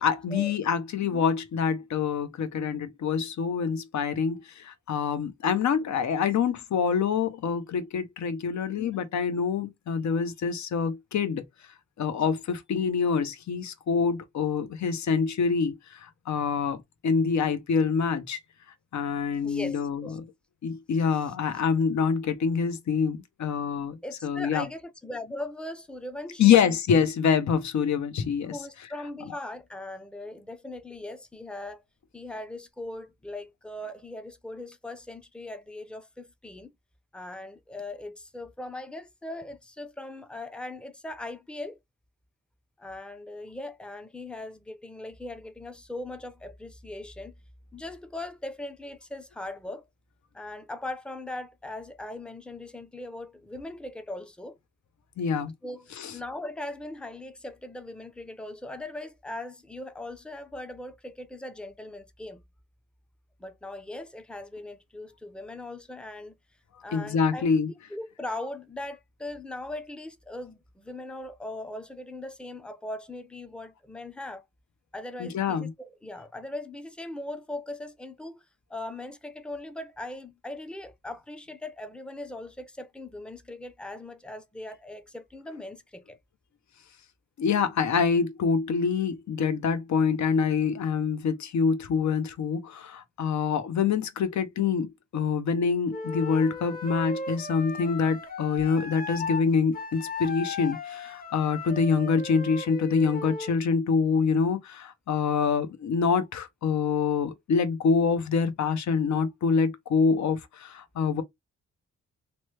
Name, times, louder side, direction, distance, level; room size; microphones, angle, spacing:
voice 1, 0.0-11.4 12.0-18.4 18.9-20.2 20.6-24.0 24.2-24.7 26.4-28.6 55.2-55.5 56.0-56.1 66.9-67.7 75.2-75.7 87.4-94.9 95.1-111.2, left 6 dB, 75° left, 0.7 m, -26 dB
voice 2, 19.4-20.2 24.0-26.6 28.5-31.8 32.1-36.7 37.1-41.8 42.8-47.3 47.7-49.9 50.3-54.6 55.6-62.4 63.4-66.4 66.8-67.5 67.9-74.4 74.9-78.4 78.7-86.2, left 1 dB, 5° left, 0.5 m, -39 dB
Wind instrument woodwind instrument, 95.9-99.5 99.7-103.6, left 3 dB, 30° left, 0.7 m, -36 dB
3.0 x 2.1 x 3.1 m
cardioid pair, 100°, 29 cm